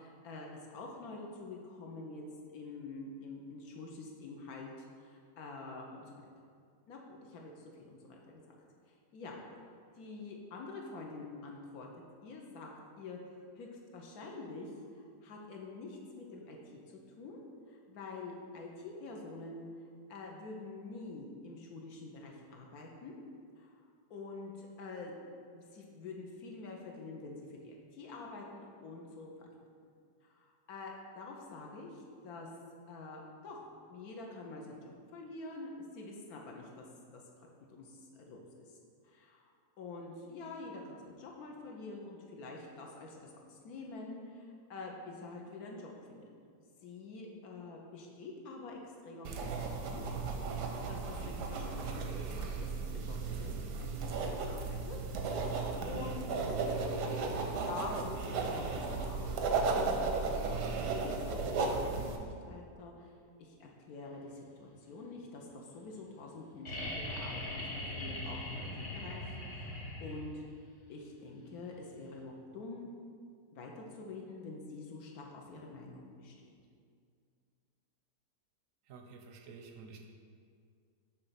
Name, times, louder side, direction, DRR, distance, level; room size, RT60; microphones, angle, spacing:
voice 1, 0.0-2.2 2.5-6.2 6.9-8.6 9.1-9.4 10.0-11.9 12.2-12.7 13.0-13.2 13.6-13.7 13.9-16.8 17.2-17.4 17.7-19.7 20.1-23.2 23.6-23.8 24.1-29.5 29.8-29.9 30.2-32.5 32.9-34.8 35.1-36.9 37.1-37.2 37.7-38.8 39.0-46.3 46.8-50.1 50.9-53.5 53.8-55.0 55.3-56.4 57.6-59.3 59.7-63.1 63.4-70.5 70.9-72.9 73.5-76.5, left 3 dB, 70° left, 0 dB, 1.2 m, -47 dB
sound 1, 49.2-62.2, right 4 dB, 90° right, 1.3 m, -35 dB
sound 2, 66.6-70.4 72.1-72.2, left 1 dB, 40° left, 1.3 m, -40 dB
voice 2, 78.9-80.0, right 4 dB, 65° right, 4 dB, 0.8 m, -51 dB
6.2 x 3.3 x 5.6 m, 2.2 s
omnidirectional pair, 1.7 m